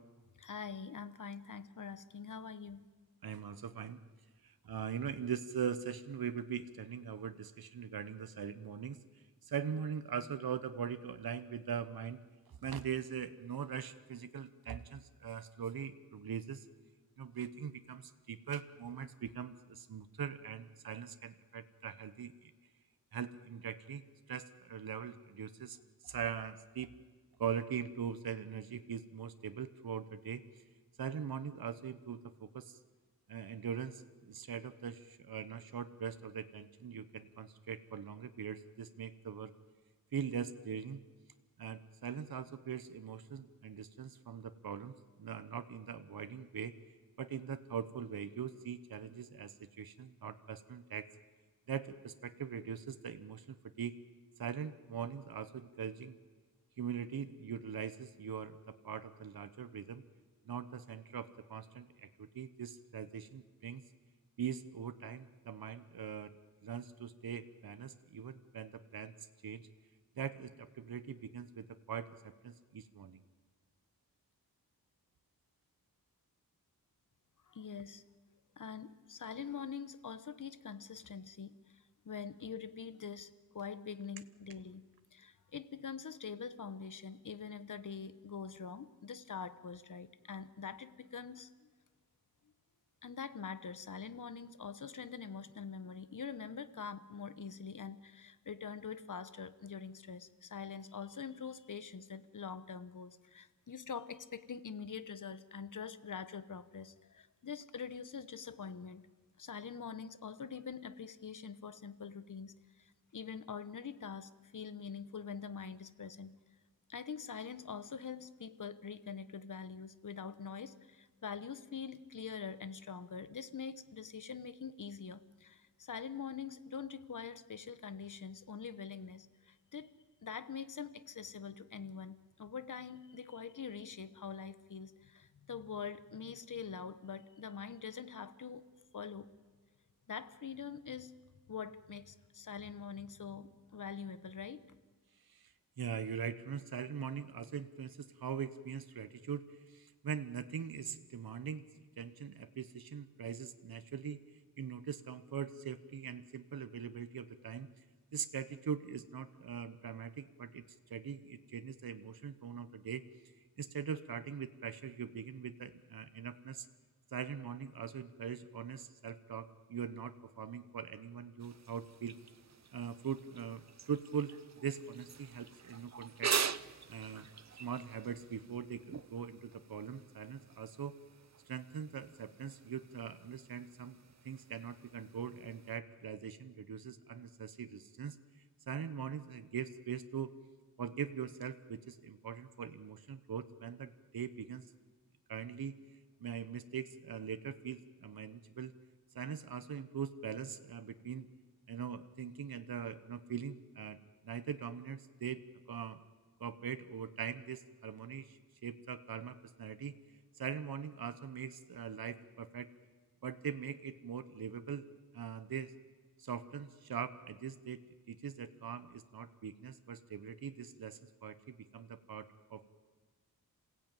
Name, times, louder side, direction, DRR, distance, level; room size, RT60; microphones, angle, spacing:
voice 1, 0.4-2.8 77.5-78.0 78.6-81.6 82.0-83.3 83.5-84.8 85.1-91.7 93.0-109.0 109.4-112.5 113.1-116.3 116.9-129.9 130.2-138.6 138.9-139.3 140.1-141.1 141.5-144.6, left 6 dB, 55° left, 14 dB, 1.1 m, -45 dB
voice 2, 3.2-4.0 4.4-9.0 9.4-12.2 12.6-16.7 17.2-22.5 23.1-24.0 24.3-25.8 26.0-26.9 27.4-30.4 31.0-32.8 33.3-39.5 40.1-41.0 41.6-46.7 47.2-51.1 51.7-54.0 54.4-56.2 56.8-60.0 60.5-63.8 64.4-66.3 66.6-69.1 69.4-69.7 70.2-73.2 145.3-151.6 152.0-154.2 154.6-157.7 158.1-160.6 160.9-163.0 163.6-166.7 167.1-172.1 172.7-176.3 176.9-177.3 177.6-180.9 181.5-184.0 184.2-188.2 188.7-190.3 190.8-194.6 195.3-195.8 196.2-198.7 199.1-201.3 201.7-204.0 204.2-206.0 206.4-209.9 210.4-212.7 213.2-214.8 215.1-215.7 216.2-217.8 218.1-222.6, right 7 dB, 70° right, 11 dB, 1.0 m, -42 dB
sound 1, 171.4-185.8, right 7 dB, 45° right, 0.7 m, -44 dB
27.0 x 16.5 x 9.1 m, 1.4 s
wide cardioid pair, 105°, 37 cm